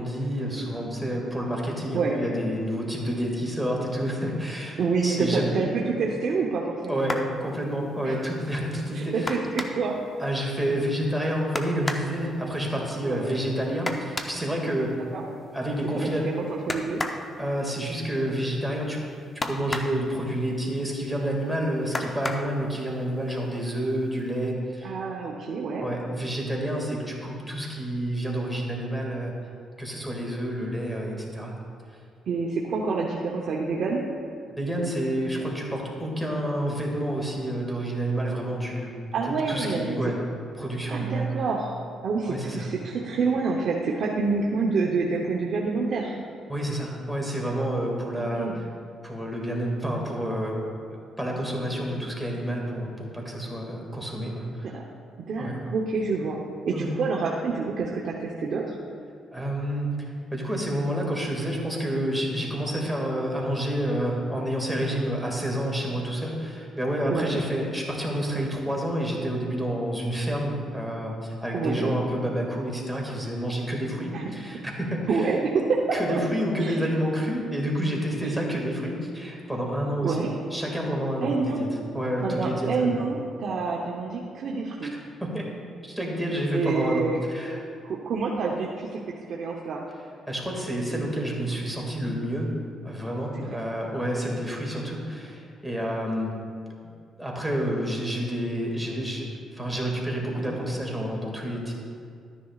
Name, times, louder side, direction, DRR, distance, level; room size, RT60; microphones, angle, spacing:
voice 1, 0.0-5.6 6.9-9.4 10.2-14.9 15.5-16.3 17.4-19.0 19.4-24.9 25.8-29.3 29.8-31.5 34.6-38.9 39.3-40.2 40.6-41.3 42.3-42.7 46.5-48.5 49.0-50.6 50.9-54.8 55.4-55.6 56.7-56.9 59.3-59.9 60.3-75.3 75.9-81.7 81.9-83.0 85.2-85.4 85.8-87.6 90.3-92.5 92.8-96.3 97.2-99.3 99.5-101.7, equal, ahead, -2 dB, 2.1 m, -29 dB
voice 2, 4.8-7.0 8.0-8.2 8.9-10.0 13.0-13.4 15.1-15.2 15.9-16.1 16.5-17.0 24.8-25.9 32.3-34.0 39.1-40.0 40.9-46.1 48.4-48.6 54.6-54.9 55.3-56.4 56.6-58.8 67.1-67.4 71.5-71.9 74.1-74.3 75.1-76.2 76.6-76.8 78.2-78.3 80.0-80.3 81.2-81.6 82.2-85.0 86.5-87.2 87.8-89.8 93.4-93.6, right 4 dB, 65° right, -2 dB, 0.9 m, -27 dB
sound 1, 7.0-7.4 9.3-10.0 11.6-12.1 13.9-14.4 16.7-17.3 19.4-20.1 21.9-22.5 23.6-23.7 24.2-24.4, left 2 dB, 25° left, 0.8 m, -32 dB
12.5 x 10.0 x 2.4 m, 2.3 s
cardioid pair, 90°, 0 cm